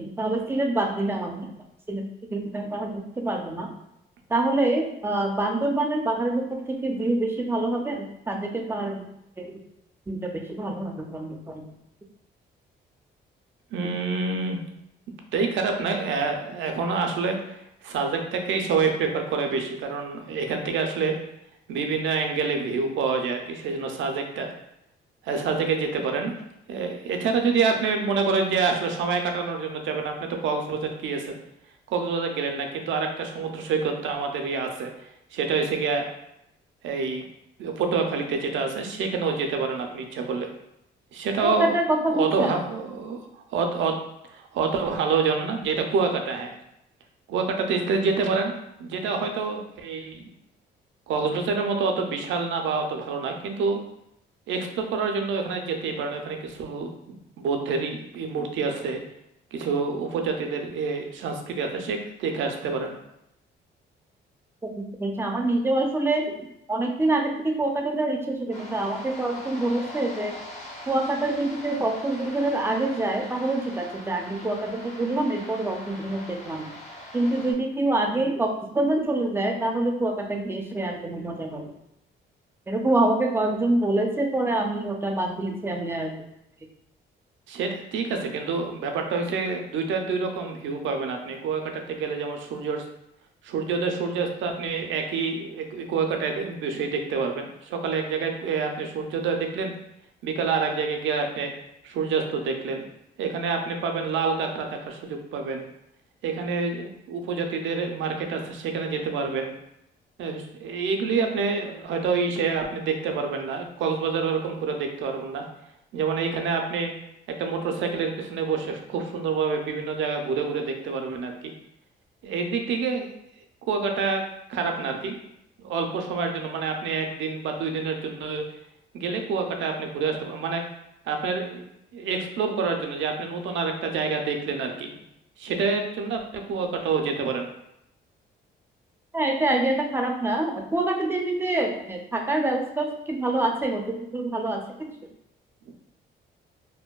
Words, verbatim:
তবে বাদ দিলাম আমি, সিলেট থেকে পাহাড় দেখতে পারবো না। তাহলে বান্দরবানের পাহাড়ের উপর থেকে ভিউ বেশি ভালো হবে, সাজেকের পাহাড়ের ভিউটা বেশি ভালো হবে বান্দরবান? তাই খারাপ না, এখন আসলে সাজেকটাকেই সবাই প্রেফার করে বেশি, কারণ এখান থেকে আসলে বিভিন্ন অ্যাঙ্গেলে ভিউ পাওয়া যায় আর কি, সেই জন্য সাজেকটা সাজেকে যেতে পারেন। এছাড়া যদি আপনি মনে করেন যে আসলে সময় কাটানোর জন্য যাবেন, আপনি তো কক্সবাজার গিয়েছেন, কক্সবাজার গেলেন না, কিন্তু আরেকটা সমুদ্র সৈকতটা আমাদের ইয়ে আছে, সেটা হচ্ছে গিয়া এই পটুয়াখালীতে যেটা আছে, সেখানেও যেতে পারেন আপনি ইচ্ছা করলে। সেটাও অত অত ভালো জন না, যেটা কুয়াকাটা, হ্যাঁ কুয়াকাটাতে যেতে পারেন, যেটা হয়তো এই কক্সবাজারের মতো অত বিশাল না বা অত ভালো না, কিন্তু এক্সপ্লোর করার জন্য এখানে যেতেই পারেন। এখানে কিছু বৌদ্ধের মূর্তি আছে, কিছু উপজাতিদের সংস্কৃতি আছে, সে দেখে আসতে পারেন। আমার নিজেও আসলে অনেকদিন আগে থেকে কুয়াকাটা যাওয়ার ইচ্ছে ছিল, কিন্তু আমাকে তখন বলেছে যে কুয়াকাটা কিন্তু কক্সবাজারের আগে যায় তাহলে ঠিক আছে, যে আগে কুয়াকাটাতে ঘুরলাম এরপর কক্সবাজার দেখলাম, কিন্তু যদি কেউ আগে কক্সবাজার চলে যায় তাহলে কুয়াকাটা গিয়ে সে আর কোনো মজা পাবে। এরকম আমাকে কয়েকজন বলেছে, পরে আমি ওটা বাদ দিয়েছি। আমি আর সে ঠিক আছে, কিন্তু ব্যাপারটা হচ্ছে দুইটা দুই রকম ভিউ পাবেন আপনি। কুয়াকাটাতে গেলে যেমন সূর্য সূর্যোদয় সূর্যাস্ত আপনি একই কুয়াকাটায় বিষয় দেখতে পারবেন। সকালে এক জায়গায় আপনি সূর্যোদয় দেখলেন, বিকালে আর এক জায়গায় গিয়ে আপনি সূর্যাস্ত দেখলেন। এখানে আপনি পাবেন লাল কাঁকড়া দেখার সুযোগ পাবেন, এখানে উপজাতিদের মার্কেট আছে সেখানে যেতে পারবেন। এইগুলি আপনি হয়তো ইসে আপনি দেখতে পারবেন না, কক্সবাজার ওরকম করে দেখতে পারবেন না। যেমন এইখানে আপনি একটা মোটর সাইকেলের পিছনে বসে খুব সুন্দরভাবে বিভিন্ন জায়গা ঘুরে ঘুরে দেখতে পারবেন আর কি। এই দিক থেকে কুয়াকাটা খারাপ না আর কি, অল্প সময়ের জন্য, মানে আপনি একদিন বা দুই দিনের জন্য গেলে কুয়াকাটা আপনি ঘুরে আসতে পারেন, মানে আপনার এক্সপ্লোর করার জন্য, যে আপনি নতুন আর একটা জায়গা দেখলেন আর কি, সেটার জন্য আপনি কুয়াকাটাও যেতে পারেন। হ্যাঁ, এটা আইডিয়াটা খারাপ না। কুয়াকাটাতে এমনিতে থাকার ব্যবস্থা কি ভালো আছে? হোটেল ভালো আছে কিছু?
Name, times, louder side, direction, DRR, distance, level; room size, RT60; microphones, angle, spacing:
voice 1, 0.0-1.5 1.9-2.1 2.3-3.7 4.3-9.0 9.4-9.5 10.1-11.6 41.4-42.6 64.8-70.4 70.9-76.7 77.1-81.7 82.7-86.2 139.1-144.6, right 2 dB, 10° right, 2 dB, 0.4 m, -26 dB
voice 2, 13.7-14.6 15.3-21.2 21.7-24.5 25.2-26.3 26.7-31.4 31.9-34.9 35.3-36.1 36.8-37.3 37.6-40.5 41.1-41.7 42.1-43.9 44.3-46.5 47.3-48.5 48.8-50.2 51.1-53.8 54.5-59.0 59.5-63.0 87.5-92.8 93.4-99.7 100.2-101.5 101.8-102.8 103.2-105.7 106.2-109.6 110.2-115.4 115.9-116.9 117.3-121.5 122.2-123.1 123.7-124.2 124.5-125.2 125.6-128.4 128.9-130.6 131.1-131.7 131.9-134.9 135.4-137.5, right 4 dB, 75° right, 4 dB, 0.4 m, -27 dB
sound 1, 68.5-77.5, left 1 dB, 35° left, 0.6 m, -42 dB
2.6 x 2.2 x 2.2 m, 0.81 s
cardioid pair, 90°, 20 cm